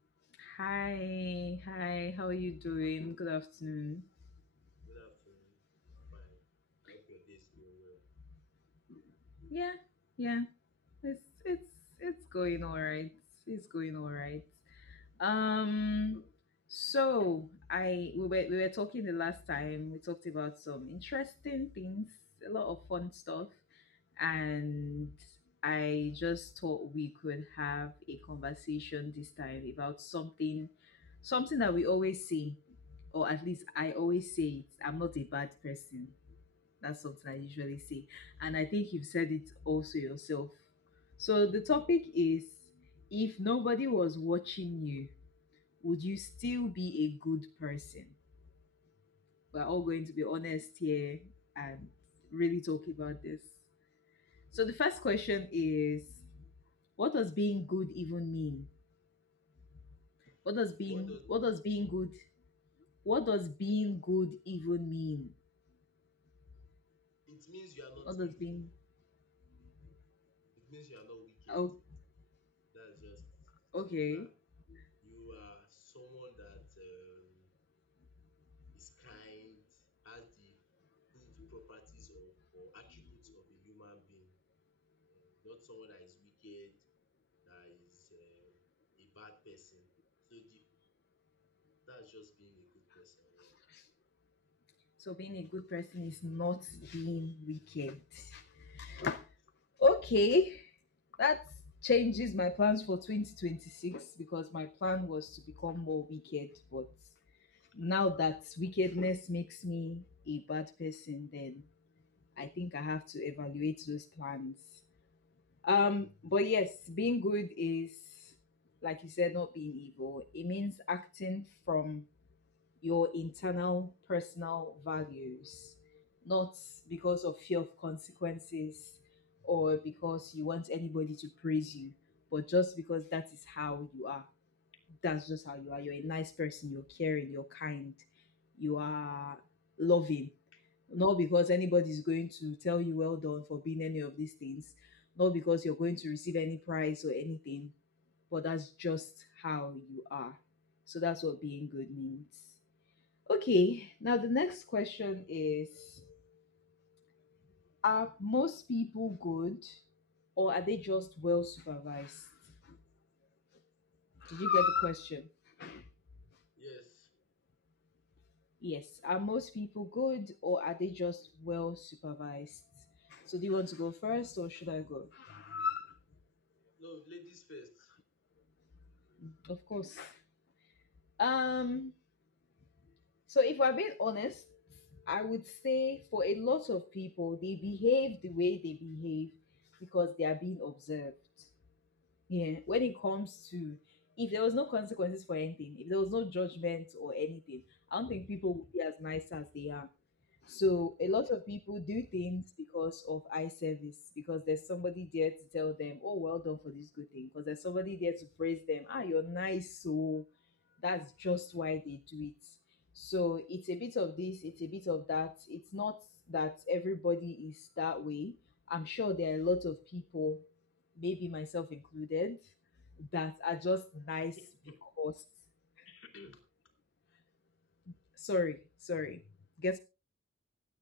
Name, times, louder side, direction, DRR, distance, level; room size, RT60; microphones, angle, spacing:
voice 1, 0.4-4.0 8.9-9.0 9.4-9.8 10.2-10.5 11.0-11.7 12.0-13.1 13.5-14.4 14.7-16.2 16.7-17.4 17.7-22.1 22.4-23.5 23.7-23.8 24.2-25.4 25.6-31.0 31.2-32.6 33.1-36.1 36.8-40.5 41.2-42.5 43.1-45.1 45.8-48.1 49.5-51.2 51.6-51.9 52.3-53.4 54.5-56.0 57.0-58.7 60.5-62.2 63.1-65.3 68.1-68.7 71.5-71.7 73.7-74.3 81.4-81.5 93.4-93.9 95.0-99.3 99.8-100.7 101.2-101.4 101.8-106.9 107.7-111.6 112.4-114.8 115.6-118.3 118.8-122.0 122.8-125.7 126.2-128.9 129.4-131.9 132.3-134.2 135.0-137.9 138.6-139.4 139.8-140.3 140.9-147.7 148.3-150.4 150.9-152.5 153.3-156.1 157.8-159.8 160.4-162.3 162.6-162.7 164.2-165.3 165.6-165.8 168.6-172.6 173.1-176.0 179.2-180.2 181.2-181.9 183.3-184.4 184.7-184.8 185.1-189.3 189.8-191.5 192.3-193.8 194.2-197.6 197.9-199.9 200.4-202.4 202.7-203.9 204.3-210.2 210.8-212.6 212.9-216.0 216.3-218.4 218.7-220.5 221.0-222.5 223.0-224.4 225.0-225.1 225.8-225.9 228.2-229.2 229.6-229.8, left 4 dB, 55° left, 9 dB, 0.5 m, -34 dB
voice 2, 4.9-5.6 5.9-6.4 6.8-8.0 17.2-17.4 60.2-60.5 60.8-61.2 67.3-68.6 70.6-71.6 72.7-73.2 73.8-74.3 75.0-77.5 78.7-80.6 81.1-84.3 85.0-86.8 87.5-88.6 89.0-89.9 90.3-90.6 91.9-93.5 140.5-140.6 166.6-167.1 176.8-178.0 198.0-198.3 200.7-200.8 201.9-202.0 211.3-211.4 224.3-224.8 225.8-226.4, left 1 dB, 80° left, 6 dB, 2.7 m, -55 dB
24.5 x 9.1 x 2.4 m, 0.29 s
head